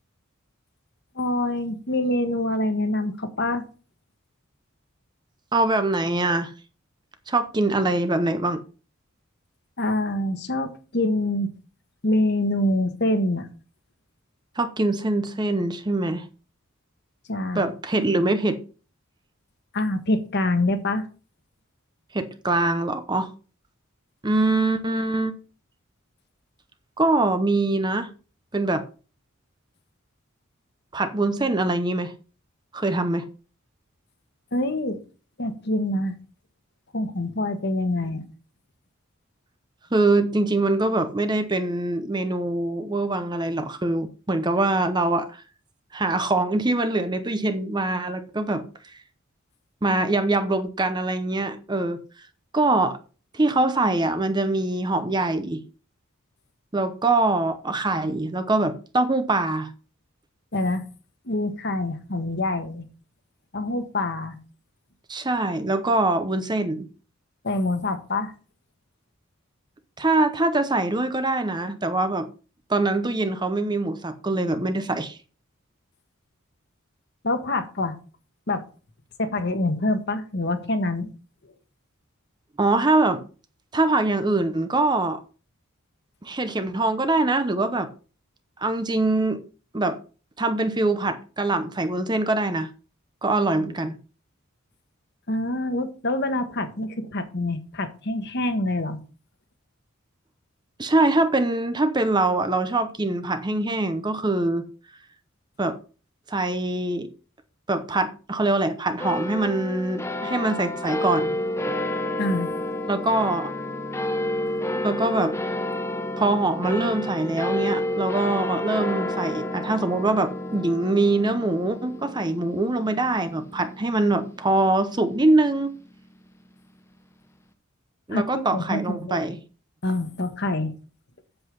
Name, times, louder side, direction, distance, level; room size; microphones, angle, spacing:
voice 1, 1.1-3.6 9.8-11.5 12.0-13.5 17.3-17.7 19.7-21.0 34.5-35.0 35.4-36.2 36.9-38.2 60.5-60.8 61.2-62.9 63.5-64.3 67.4-68.3 77.2-77.9 78.5-78.6 79.2-81.1 95.3-99.0 112.2-112.5 128.1-129.2 129.8-130.7, left 1 dB, 55° left, 1.5 m, -25 dB
voice 2, 5.5-6.5 7.3-8.6 14.6-16.3 17.5-18.6 22.1-23.3 24.2-25.3 27.0-28.1 28.5-28.8 30.9-32.1 32.7-33.3 39.9-45.4 45.9-49.0 49.8-52.0 52.5-53.0 53.3-55.6 56.7-59.7 65.1-66.9 70.0-72.3 72.7-75.2 82.6-83.2 83.7-85.2 86.2-87.9 88.6-89.4 89.7-90.0 90.4-92.7 93.2-94.0 100.8-104.7 105.6-105.8 106.3-107.1 107.7-111.3 112.9-113.5 114.8-115.4 116.2-125.7 128.1-129.4, right 2 dB, 20° right, 0.8 m, -23 dB
sound 1, 109.0-125.7, left 1 dB, 15° left, 0.8 m, -30 dB
8.0 x 7.8 x 5.3 m
head